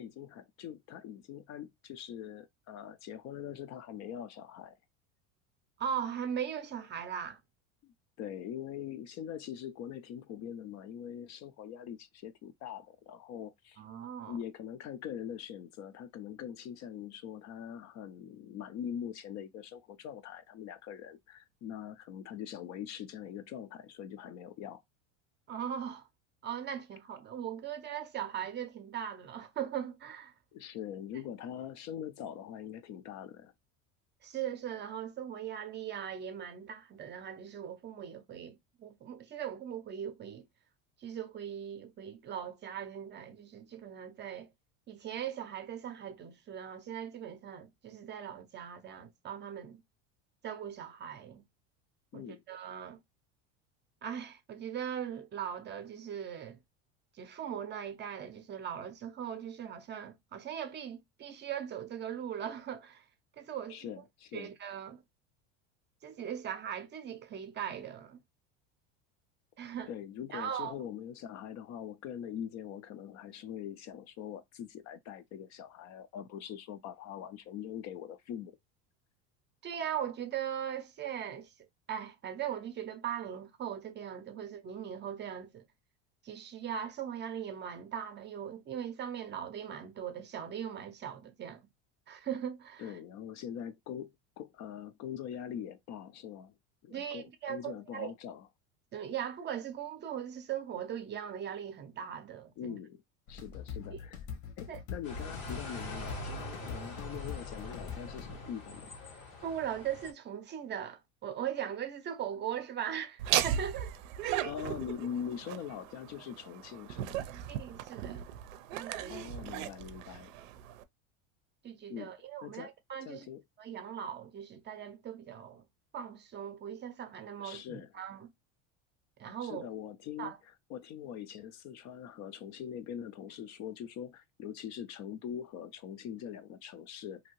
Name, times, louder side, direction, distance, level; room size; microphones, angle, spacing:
voice 1, 0.0-4.8 7.8-13.8 14.2-24.8 30.5-33.5 52.1-52.4 63.7-64.5 69.9-78.6 92.8-96.5 96.8-98.5 102.6-103.0 103.3-104.2 104.6-109.0 114.4-117.2 119.1-120.3 121.9-122.1 122.4-122.7 123.0-123.4 127.4-127.9 129.4-130.3 130.7-137.3, left 9 dB, 45° left, 0.4 m, -43 dB
voice 2, 5.8-7.4 13.8-14.4 25.5-26.1 26.4-30.3 34.2-40.5 41.0-44.5 44.9-49.8 50.4-51.4 52.1-53.0 54.0-56.6 57.2-63.1 63.4-63.9 64.3-65.0 66.0-68.2 69.6-69.9 70.3-70.8 79.6-81.5 81.9-85.6 86.2-91.7 92.1-92.9 96.9-98.1 98.9-102.8 103.9-104.0 104.7-104.8 109.4-113.9 114.2-114.5 117.5-118.2 118.7-119.3 121.6-123.3 123.6-125.6 125.9-128.3 129.2-129.7 130.2-130.4, right 9 dB, 30° right, 0.5 m, -39 dB
sound 1, 103.3-108.4, left 6 dB, 70° left, 1.2 m, -43 dB
sound 2, 105.0-110.1, left 1 dB, 90° left, 1.5 m, -43 dB
Laughter, 113.2-120.8, right 11 dB, 85° right, 0.6 m, -37 dB
2.8 x 2.6 x 2.9 m
supercardioid pair, 115°, 38 cm